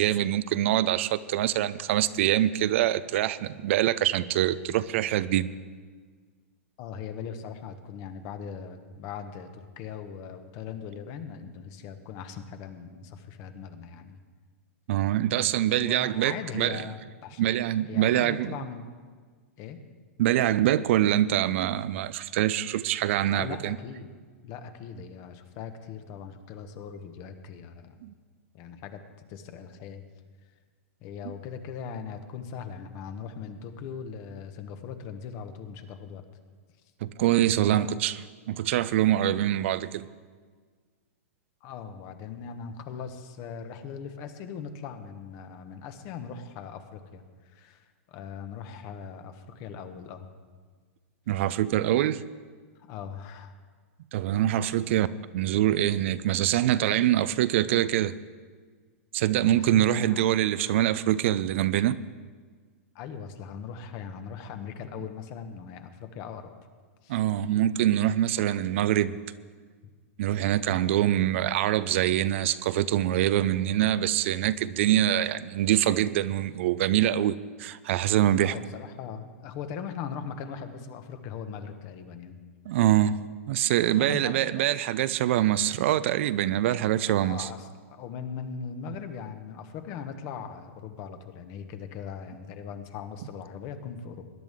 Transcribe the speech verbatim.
جامد، ممكن نقعد على الشط مثلا خمس ايام كده تريح بالك عشان ت- تروح رحله جديده. اه، هي بالي بصراحة هتكون يعني بعد بعد تركيا و- وتايلاند واليابان، اندونيسيا هتكون احسن حاجة نصفي فيها دماغنا يعني. اه انت اصلا بالي دي عاجباك؟ وعادي بالي هي بالي عشان عج- هي بالي عشان عج- نطلع من ايه. بالي عجباك ولا انت ما ما شفتهاش شفتش حاجه عنها قبل لا كده؟ اكيد، لا اكيد هي شفتها كتير طبعا، شفت لها صور وفيديوهات. هي يعني حاجة تسرق الخيال. هي وكده كده يعني هتكون سهلة، يعني احنا هنروح من طوكيو لسنغافورة ترانزيت على طول، مش هتاخد وقت. طب كويس والله، ما كنتش ما كنتش عارف ان هم قريبين من بعض كده. اه، وبعدين يعني هنخلص آه، الرحلة اللي في آسيا دي ونطلع من آه، من آسيا هنروح آه، أفريقيا. آه، نروح آه، أفريقيا الأول اه. نروح افريقيا الاول. اه. طب هنروح افريقيا نزور ايه هناك مثلا؟ أصل احنا طالعين من افريقيا كده كده. تصدق ممكن نروح الدول اللي في شمال افريقيا اللي جنبنا. أيوة، أصل هنروح يعني هنروح أمريكا الأول مثلا، وهي أفريقيا أقرب. اه ممكن نروح مثلا المغرب. نروح هناك عندهم عرب زينا، ثقافتهم قريبة مننا، بس هناك الدنيا يعني نضيفة جدا و- وجميلة قوي على حسب ما هو بيحكوا. بصراحة هو تقريبا احنا هنروح مكان واحد بس في أفريقيا، هو المغرب تقريبا يعني. اه بس باقي ومن باقي باقي الحاجات شبه مصر، اه تقريبا يعني باقي الحاجات شبه مصر. اه أصل ومن من المغرب يعني من أفريقيا هنطلع أوروبا على طول، يعني هي كده كده يعني تقريبا ساعة ونص بالعربية تكون في أوروبا.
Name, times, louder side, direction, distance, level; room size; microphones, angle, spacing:
voice 1, 0.0-5.5 14.9-16.8 17.4-18.6 20.2-23.8 28.0-28.1 37.0-38.2 38.5-40.1 51.3-52.2 54.1-55.1 55.3-58.2 59.1-62.0 67.1-69.2 70.2-78.5 82.7-83.1 83.5-87.5, right 12 dB, 60° right, 0.5 m, -24 dB
voice 2, 6.8-14.2 15.7-17.0 17.2-17.4 17.9-18.8 19.6-19.8 23.2-24.1 24.4-28.0 28.5-29.0 29.3-30.0 31.0-36.2 37.5-37.9 41.6-50.3 52.8-53.5 59.3-60.2 62.9-66.5 67.0-67.2 78.4-82.4 83.9-84.6 87.1-94.3, left 7 dB, 45° left, 1.3 m, -40 dB
20.5 x 10.5 x 3.7 m
hypercardioid pair, 115°, 8 cm